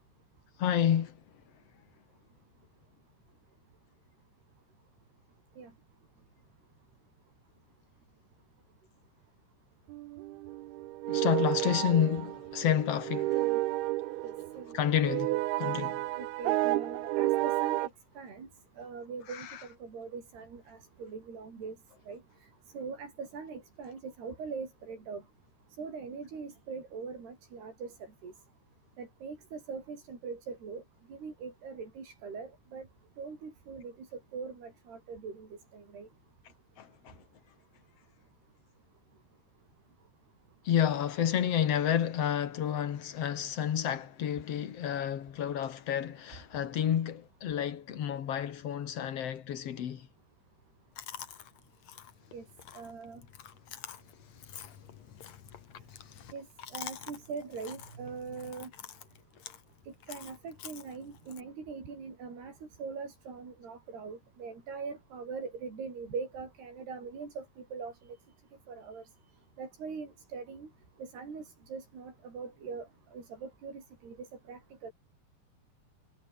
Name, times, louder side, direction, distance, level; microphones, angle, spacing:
voice 1, 0.6-1.2 11.1-13.5 14.7-16.1 19.3-19.6 36.8-37.2 40.6-50.1, left 9 dB, 80° left, 1.4 m, -30 dB
sound 1, 9.9-17.9, right 18 dB, 85° right, 2.3 m, -31 dB
voice 2, 14.2-14.8 16.2-18.5 18.8-21.8 22.1-22.2 22.7-25.2 25.8-27.9 28.2-28.3 29.0-30.8 31.1-32.9 33.2-35.5 35.7-36.1 52.3-52.4 52.7-53.2 56.3-56.5 56.7-58.7 60.1-62.5 62.8-68.2 68.7-69.0 69.6-70.7 71.0-74.9, right 5 dB, 60° right, 8.3 m, -42 dB
Chewing mastication, 51.0-61.4, left 9 dB, 55° left, 2.1 m, -48 dB
omnidirectional pair, 5.4 m